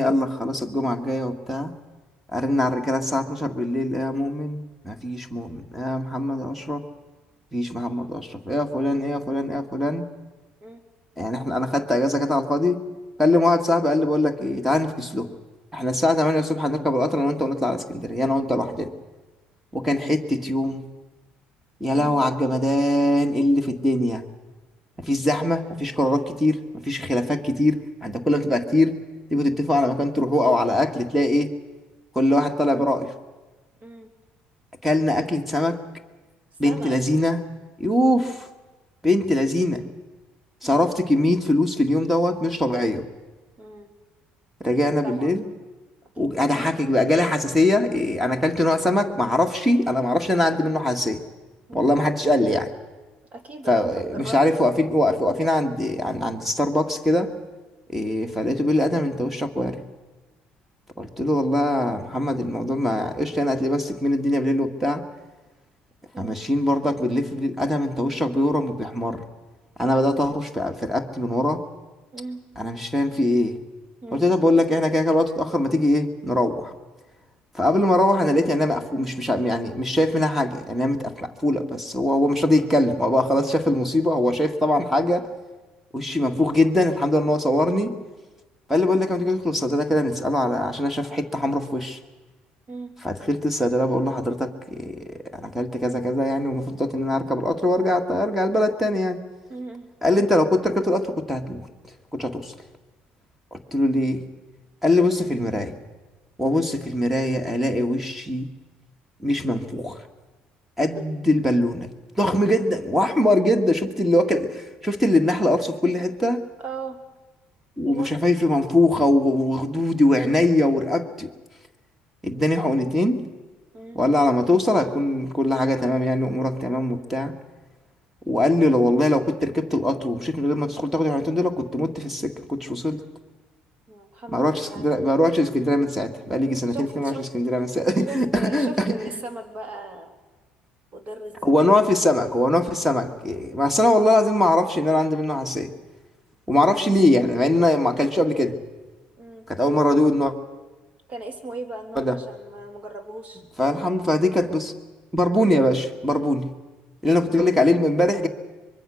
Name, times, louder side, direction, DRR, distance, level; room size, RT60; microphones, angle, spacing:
voice 1, 0.0-1.7 2.3-6.8 7.5-10.1 11.2-12.8 13.2-15.3 15.7-18.9 19.7-20.8 21.8-24.2 25.1-26.6 26.9-28.9 29.3-31.5 32.2-33.1 34.8-35.8 36.6-37.4 37.8-38.5 39.0-39.8 40.6-43.0 44.6-45.4 46.2-51.2 51.7-52.7 53.7-57.3 57.9-59.8 61.0-65.0 66.2-69.2 69.8-71.6 72.6-73.6 74.1-76.7 77.5-85.3 85.9-87.9 88.7-92.0 93.0-99.2 100.0-101.7 102.1-102.5 103.5-104.2 104.8-105.7 106.4-108.5 109.2-110.0 110.8-111.9 112.2-116.4 117.8-121.3 122.2-123.2 123.9-127.3 128.3-133.0 134.3-138.7 141.4-145.7 146.5-148.6 149.5-150.3 152.0-152.2 153.6-154.7 155.1-156.5 157.0-158.3, left 1 dB, 5° right, 7 dB, 2.1 m, -22 dB
voice 2, 21.9-22.3 33.8-34.1 36.6-37.0 43.6-43.9 44.7-45.4 46.2-46.6 51.7-51.9 53.3-54.4 66.1-66.4 72.1-72.5 74.0-74.3 92.7-93.0 99.5-99.9 110.9-111.1 116.6-117.0 117.8-118.1 123.7-124.0 133.9-134.9 136.7-137.3 138.1-140.1 140.9-141.5 149.2-149.5 151.1-153.4 157.2-157.3, right 2 dB, 40° right, 6 dB, 3.2 m, -37 dB
24.0 x 22.0 x 6.5 m, 1.2 s
cardioid pair, 95°, 4 cm